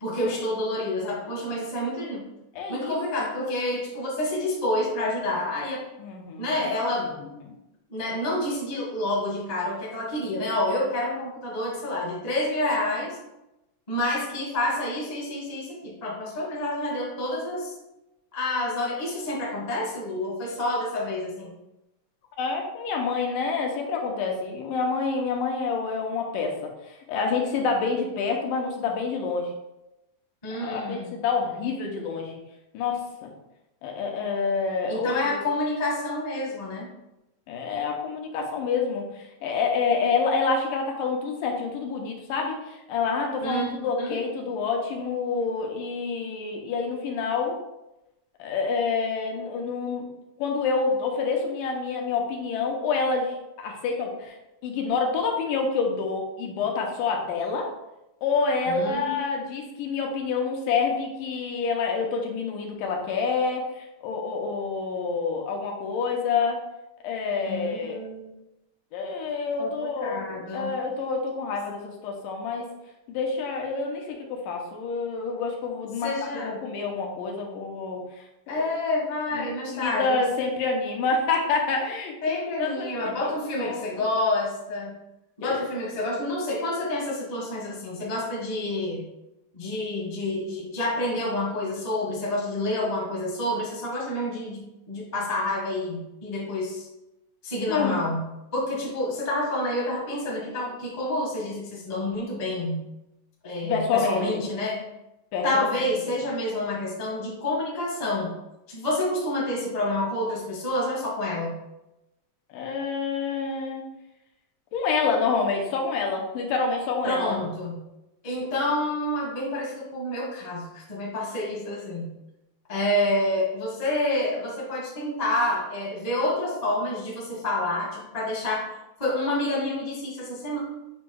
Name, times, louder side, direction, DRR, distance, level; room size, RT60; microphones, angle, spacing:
voice 1, 0.0-2.2 2.7-5.8 6.4-7.1 7.9-13.1 13.9-17.7 18.3-21.5 30.4-31.1 34.9-36.9 43.4-44.2 58.7-59.2 67.5-68.3 69.6-70.8 76.0-76.6 78.5-80.2 82.2-84.9 85.4-89.1 89.5-96.9 97.4-102.8 103.4-104.8 105.4-108.4 108.7-111.6 117.0-117.9 118.2-122.1 122.7-130.6, left 1 dB, 50° left, -5 dB, 0.4 m, -28 dB
voice 2, 2.6-3.0 3.4-3.5 6.0-6.7 22.4-26.5 26.9-29.5 30.6-32.4 32.7-33.3 33.8-35.4 37.5-47.6 48.4-50.1 50.4-54.4 54.6-57.7 58.2-66.6 67.0-68.0 68.9-72.7 73.1-78.6 79.3-83.3 83.6-84.0 85.4-85.6 97.7-98.0 103.6-104.4 105.3-106.0 112.5-113.9 114.7-117.4, left 4 dB, 80° left, 1 dB, 2.4 m, -28 dB
7.3 x 6.1 x 2.3 m, 0.93 s
omnidirectional pair, 4.0 m